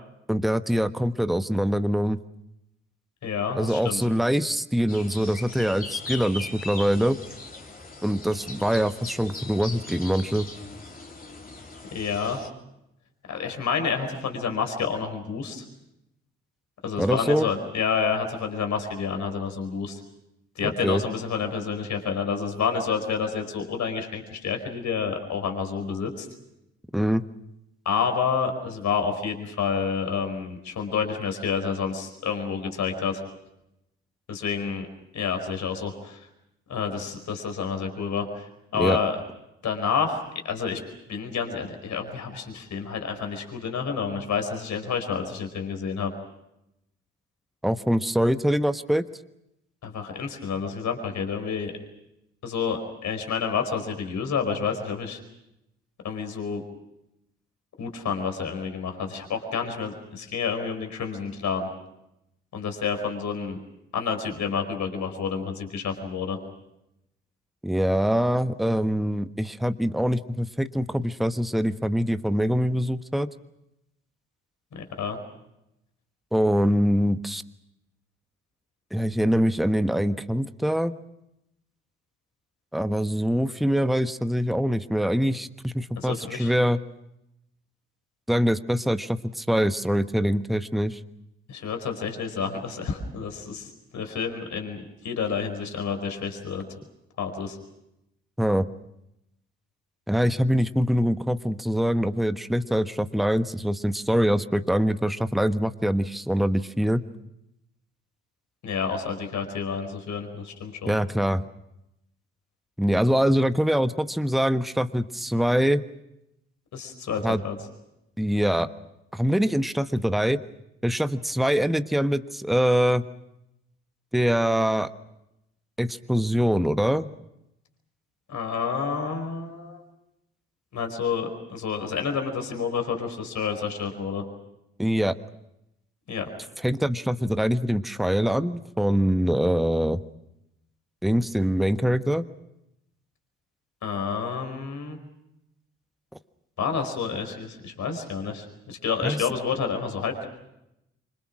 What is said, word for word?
Und der hat die ja komplett auseinandergenommen. Ja, also auch so Lifestyle und so, das hat er ja als Skill alles mittlerweile. Und das war ja fast schon ein One-Hit gegen manche. Ja. Ja. Ich meine, er hatte von dieser Maske auch noch einen Boost. Also es war, war das so? so? Ja, er hatte von dieser Maske, die er anhatte, noch so einen Boost. Die hat okay. den auch so ein bisschen von der Persönlichkeit verändert. Also es war nicht so, als wäre das jetzt so uneingeschränkte Stärke, die der auch einfach so besitzt. Mhm. Aber es war auf jeden Fall ähm, schon deutlich mehr Skill, als er sonst irgendwo gezeigt hat. Deswegen, ja, sehe ich auch so, äh, dass, dass das einfach sehr cool war. Aber ja. danach, also ich bin ganz ehrlich, irgendwie habe ich den Film halt einfach nicht gut in Erinnerung. Ich weiß, dass ich enttäuscht war, als ich den Film gesehen habe. Auch vom Storytelling-Aspekt? Einfach insgesamt, das Gesamtpaket irgendwie. Also, ich meine, er war zwar seriöser, aber ich weiß nicht, ob ich irgendwie so gut fand, was er irgendwie gemacht hat. Ich habe auch gar nicht mehr, es ging ja irgendwie um den Crimson Clan. Und dass der von so einem anderen Typ, der mal rübergebracht wurde, im Prinzip geschaffen wurde. Ja, ähm, ich habe ihn auch nicht perfekt im Kopf. Ich weiß, dass er die Familie von Megumi besucht hat. Ja. Und ja, ich erinnere mich an den einen Kampf da. Aber so viel mehr weiß ich tatsächlich auch nicht mehr. Eigentlich tue ich mich schon Also fast für mich, schwer, sagen, der ist besser als Staffel zwei, Storytelling-technisch. ich würde tatsächlich sagen, dass, er, dass es der Film in jederlei Hinsicht einfach der schwächste Part ist. Ha. Ja, ich habe ihn nicht gut genug im Kopf, um zu sagen, ob er jetzt schlechter als Staffel eins ist, was den Story-Aspekt angeht, weil Staffel eins macht ja nicht sonderlich viel. Ja, außer halt die Charaktere einzuführen, das stimmt schon. Ja, klar. Nee, also, also dann können wir aber trotzdem sagen, Staffel zwei Das ist zweiter hat, Platz. ja, haben wir nicht in Staffel drei? Weil Staffel zwei endet ja mit äh, der Explosion, oder? Ah, meinst du, also es endet damit, dass die Mobile Fortress Destroyer zerstört wurde? Ja. Ja. Fängt dann Staffel drei nicht mit dem Trial an von äh, Dings, dem Main Character? Ähm, war das so? Ich, ich weiß es gar nicht. Ich glaube, ich Weißt glaub, es wurde halt einfach so halb.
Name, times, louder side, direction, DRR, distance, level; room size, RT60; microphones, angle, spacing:
voice 1, 0.3-2.2 3.5-7.2 8.0-10.5 17.0-17.5 20.6-21.0 26.9-27.2 38.8-39.0 47.6-49.1 67.6-73.3 76.3-77.4 78.9-80.9 82.7-86.8 88.3-91.0 98.4-98.7 100.1-107.0 110.9-111.4 112.8-115.8 117.2-117.4 118.2-118.7 119.1-120.4 120.8-123.0 124.1-124.9 125.8-127.1 134.8-135.1 136.6-140.0 141.0-142.3 149.0-149.2, equal, ahead, 11 dB, 1.3 m, -24 dB
voice 2, 3.2-4.0 11.9-12.4 13.3-15.6 16.8-20.0 20.5-26.3 27.8-33.2 34.3-34.9 35.1-36.2 36.7-38.4 38.7-39.2 39.6-40.8 41.1-46.1 49.8-51.7 52.4-55.2 56.0-56.6 57.8-61.7 62.5-63.6 63.9-66.4 74.7-75.2 86.0-86.5 91.5-96.6 97.2-97.6 108.6-111.0 116.7-117.5 128.3-129.8 130.7-134.2 136.1-136.3 143.8-145.0 146.6-150.3, left 6 dB, 55° left, 5 dB, 5.0 m, -29 dB
sound 1, 4.9-12.5, left 3 dB, 25° left, 3.4 m, -39 dB
27.5 x 26.0 x 6.2 m, 0.85 s
figure-of-eight pair, 40°, 33 cm